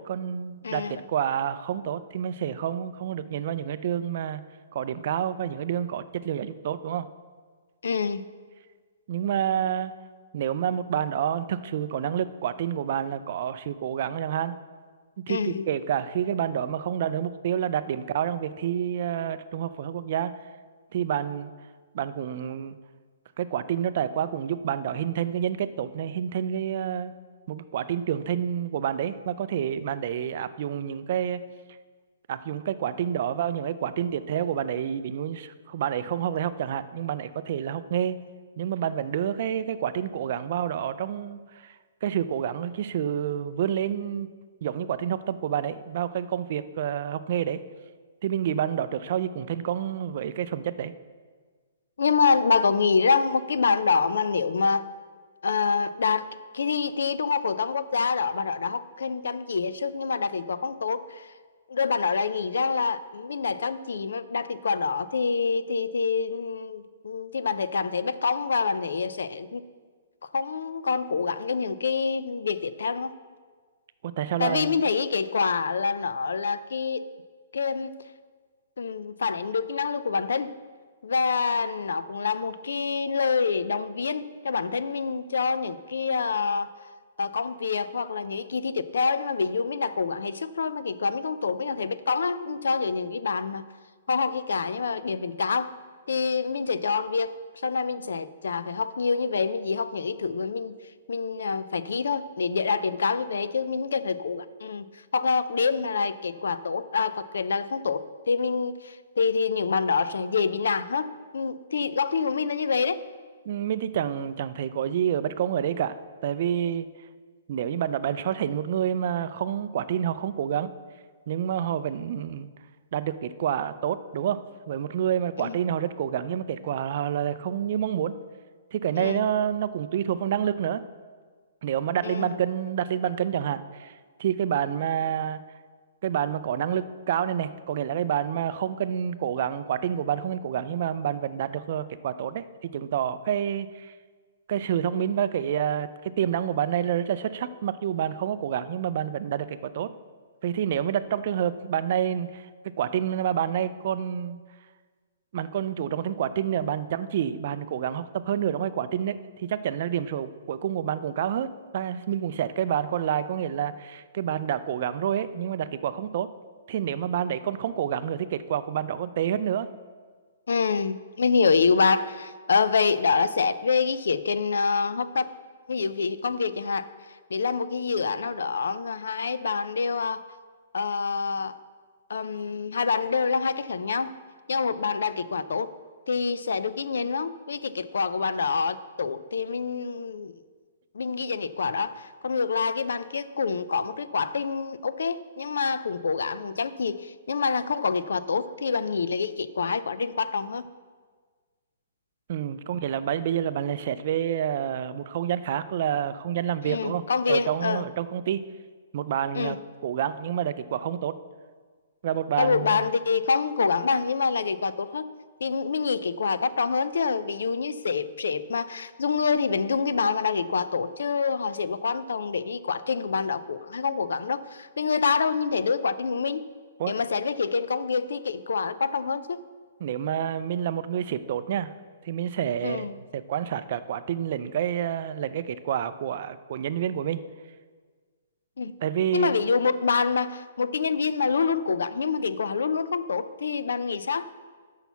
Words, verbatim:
còn đạt kết quả không tốt thì mình sẽ không không được nhận vào những cái trường mà có điểm cao và những cái trường có chất lượng giáo dục tốt, đúng không? Ừ. Nhưng mà nếu mà một bạn đó thực sự có năng lực, quá trình của bạn là có sự cố gắng chẳng hạn, thì ừ. kể cả khi cái bạn đó mà không đạt được mục tiêu là đạt điểm cao trong việc thi uh, Trung học phổ thông quốc gia, thì bạn bạn cũng cái quá trình nó trải qua cũng giúp bạn đó hình thành cái nhân cách tốt này, hình thành cái uh, một cái quá trình trưởng thành của bạn đấy, và có thể bạn để áp dụng những cái áp dụng cái quá trình đó vào những cái quá trình tiếp theo của bạn ấy. Ví dụ bạn ấy không học đại học chẳng hạn, nhưng bạn ấy có thể là học nghề, nhưng mà bạn vẫn đưa cái cái quá trình cố gắng vào đó, trong cái sự cố gắng, cái sự vươn lên giống như quá trình học tập của bạn ấy vào cái công việc uh, học nghề đấy, thì mình nghĩ bạn đó trước sau gì cũng thành công với cái phẩm chất đấy. Nhưng mà bạn có nghĩ rằng một cái bạn đó mà nếu mà uh, đạt cái thi, thi Trung học phổ thông quốc gia đó, bạn đó đã học hành chăm chỉ hết sức nhưng mà đạt kết quả không tốt, rồi bạn đó lại nghĩ rằng là mình đã chăm chỉ mà đạt kết quả đó thì thì thì thì bạn thấy cảm thấy bất công và bạn thấy sẽ không còn cố gắng cho những cái việc tiếp theo không? Ủa, tại sao tại là... vì mình thấy cái kết quả là nó là cái cái phản ánh được cái năng lực của bản thân, và nó cũng là một cái lời để động viên cho bản thân mình cho những cái uh, công việc hoặc là những cái kỳ thi tiếp theo. Nhưng mà ví dụ mình đã cố gắng hết sức rồi mà kết quả mình không tốt, mình cảm thấy bất công á, mình cho những cái bạn mà không học gì cả nhưng mà điểm mình cao thì mình sẽ chọn việc sau này mình sẽ chả phải học nhiều như vậy, mình chỉ học những cái thứ mà mình mình phải thi thôi để đạt điểm cao như vậy, chứ mình cần phải cố gắng ừ. hoặc là học đêm mà lại kết quả tốt à, hoặc kết quả không tốt thì mình thì thì những bạn đó sẽ dễ bị nản hơn. Thì góc nhìn của mình là như vậy đấy. Mình thì chẳng chẳng thấy có gì ở bất công ở đây cả, tại vì nếu như bạn đã bạn so sánh một người mà không quá trình họ không cố gắng nhưng mà họ vẫn đạt được kết quả tốt, đúng không, với một người mà quá trình họ rất cố gắng nhưng mà kết quả họ là không như mong muốn, thì cái này nó nó cũng tùy thuộc vào năng lực nữa. Nếu mà đặt lên bàn cân đặt lên bàn cân chẳng hạn, thì cái bạn mà cái bạn mà có năng lực cao này này, có nghĩa là cái bạn mà không cần cố gắng, quá trình của bạn không cần cố gắng nhưng mà bạn vẫn đạt được kết quả tốt đấy, thì chứng tỏ cái cái sự thông minh và cái cái tiềm năng của bạn này là rất là xuất sắc, mặc dù bạn không có cố gắng nhưng mà bạn vẫn đạt được kết quả tốt. Vậy thì nếu mới đặt trong trường hợp bạn này, cái quá trình mà bạn này còn bạn còn chủ động thêm quá trình là bạn chăm chỉ, bạn cố gắng học tập hơn nữa trong cái quá trình đấy, thì chắc chắn là điểm số cuối cùng của bạn cũng cao hơn. Và mình cũng xét cái bạn còn lại, có nghĩa là cái bạn đã cố gắng rồi ấy nhưng mà đạt kết quả không tốt, thì nếu mà bạn đấy còn không cố gắng nữa thì kết quả của bạn đó còn tệ hơn nữa. Ừ, mình hiểu ý của bạn. Ờ, vậy đó là xét về cái khía cạnh uh, học tập, ví dụ vì công việc chẳng hạn, để làm một cái dự án nào đó mà hai bạn đều uh, um, hai bạn đều làm hai cách khác nhau, nhưng một bạn đạt kết quả tốt thì sẽ được ghi nhận không? Vì cái kết quả của bạn đó tốt thì mình mình ghi nhận kết quả đó, còn ngược lại cái bạn kia cũng có một cái quá trình ok nhưng mà cũng cố gắng cũng chăm chỉ nhưng mà là không có kết quả tốt, thì bạn nghĩ là cái kết quả hay quá trình quan trọng hơn? Ừ, có nghĩa là bây giờ là bạn lại xét về một không gian khác là không gian làm việc, ừ, đúng không? Công việc, ở trong ừ. ở trong công ty, một bạn ừ. cố gắng nhưng mà đạt kết quả không tốt, và một bạn một bạn thì không cố gắng bằng nhưng mà là kết quả tốt hơn, thì mình nghĩ kết quả quan trọng hơn chứ. Ví dụ như sếp sếp mà dùng người thì vẫn dùng cái bạn mà đạt kết quả tốt, chứ họ sẽ mà quan trọng để cái quá trình của bạn đó cố hay không cố gắng đâu, vì người ta đâu nhìn thấy được quá trình của mình. Ủa? Nếu mà xét về cái công việc thì kết quả quan trọng hơn chứ. Nếu mà mình là một người sếp tốt nha, thì mình sẽ ừ. sẽ quan sát cả quá trình lẫn cái lẫn cái kết quả của của nhân viên của mình. Ừ. Tại vì nhưng mà ví dụ một bạn mà một cái nhân viên mà luôn luôn cố gắng nhưng mà kết quả luôn luôn không tốt thì bạn nghĩ sao?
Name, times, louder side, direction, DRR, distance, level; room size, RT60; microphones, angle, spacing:
voice 1, 0.0-4.4 4.7-7.1 9.1-9.9 10.3-14.6 15.3-20.3 20.9-21.5 21.9-22.8 23.4-27.1 27.5-31.4 32.3-38.2 38.6-41.7 42.0-44.3 44.6-47.6 48.2-50.9 74.0-74.8 113.4-116.9 117.5-120.7 121.3-122.5 122.9-124.4 124.7-128.1 128.7-130.8 131.6-133.9 134.2-135.4 136.0-143.9 144.5-149.9 150.4-152.5 152.8-154.4 155.3-161.5 161.7-166.3 166.7-169.7 202.3-208.4 208.9-209.6 209.8-211.1 212.0-212.9 226.8-226.9 229.8-231.7 232.0-237.2 238.8-239.4, right 9 dB, 45° right, 14 dB, 0.3 m, -28 dB
voice 2, 0.6-1.0 7.8-8.2 15.3-15.7 52.0-54.9 55.4-56.3 56.5-61.3 61.7-69.6 70.2-73.1 74.4-77.1 77.5-77.9 78.8-80.5 81.0-86.7 87.2-93.6 94.1-95.7 96.1-100.7 101.1-104.9 105.1-113.0 125.4-125.6 129.0-129.2 132.0-132.4 170.5-175.3 175.7-176.9 177.3-180.2 180.7-181.6 182.1-184.1 184.5-185.7 186.1-190.3 190.9-200.7 206.6-207.8 209.3-209.6 212.4-215.1 215.4-226.5 226.9-229.4 232.6-233.0 238.6-238.7 239.1-244.3, left 5 dB, 90° left, 15 dB, 0.4 m, -26 dB
6.1 x 5.7 x 6.9 m, 1.5 s
hypercardioid pair, 165°, 0 cm